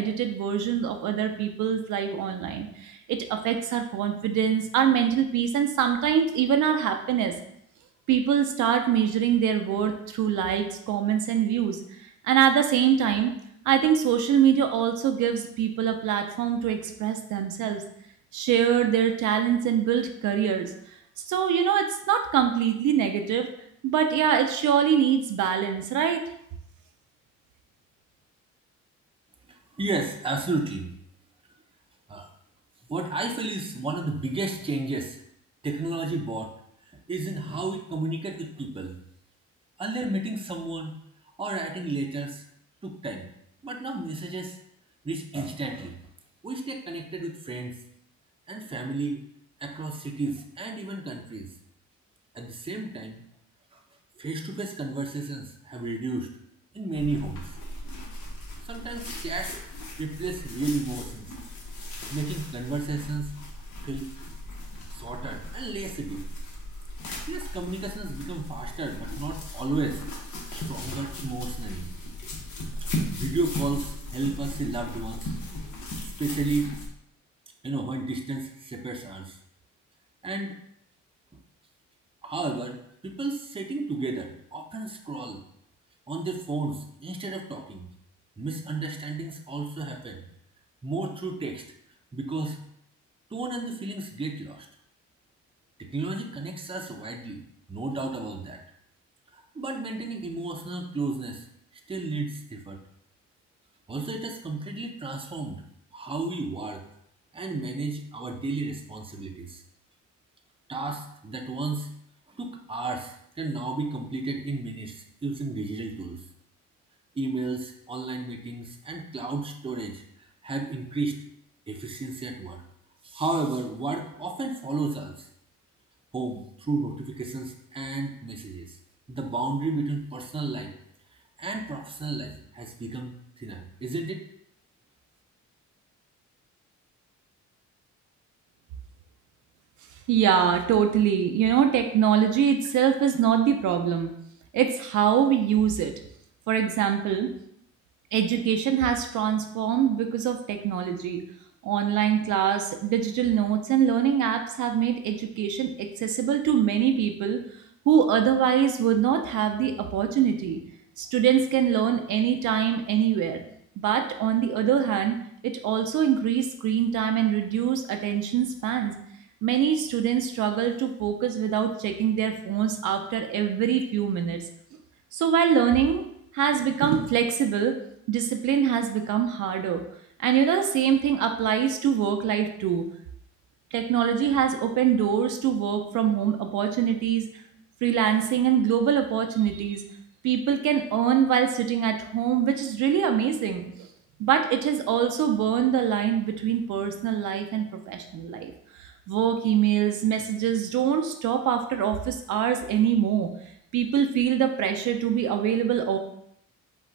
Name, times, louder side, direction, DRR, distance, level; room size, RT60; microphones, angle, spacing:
voice 1, 0.0-7.3 8.1-11.8 12.2-13.3 13.7-17.8 18.3-20.7 21.3-23.5 23.8-26.2 140.1-144.1 144.5-145.9 146.5-147.3 148.1-151.2 151.6-157.4 157.9-160.6 161.0-163.4 163.8-165.2 165.4-168.9 169.4-174.4 175.1-176.0 176.3-177.8 178.1-179.8 180.2-182.8 183.7-187.3 187.8-189.8 190.2-193.6 194.2-198.5 198.8-203.3 203.7-206.0, right 9 dB, 75° right, 5 dB, 0.6 m, -24 dB
voice 2, 29.5-30.9 32.1-32.3 32.9-35.2 35.6-36.5 36.9-39.0 39.8-41.0 41.4-42.4 42.8-43.3 43.6-44.6 45.0-46.0 46.4-47.8 48.5-49.3 49.6-51.5 52.3-53.2 53.7-53.8 54.2-56.3 56.7-57.6 58.6-59.6 60.0-61.3 62.1-63.3 63.8-64.1 64.9-66.3 67.3-70.0 70.5-71.9 72.8-75.3 76.0-76.8 77.6-79.4 80.2-80.5 82.2-85.4 86.1-87.9 88.4-90.3 90.8-91.6 92.1-92.6 93.3-94.7 95.8-98.6 99.3-101.5 101.9-102.8 103.9-105.6 105.9-106.8 107.3-109.6 110.7-111.9 112.3-116.2 117.2-120.0 120.4-121.2 121.7-122.6 123.0-125.3 126.1-128.8 129.1-130.7 131.4-134.3, right 3 dB, 20° right, 3 dB, 0.7 m, -32 dB
sound 1, 56.9-76.9, left 1 dB, 75° left, 1.2 m, -37 dB
5.2 x 2.4 x 3.9 m, 0.72 s
cardioid pair, 90°, 30 cm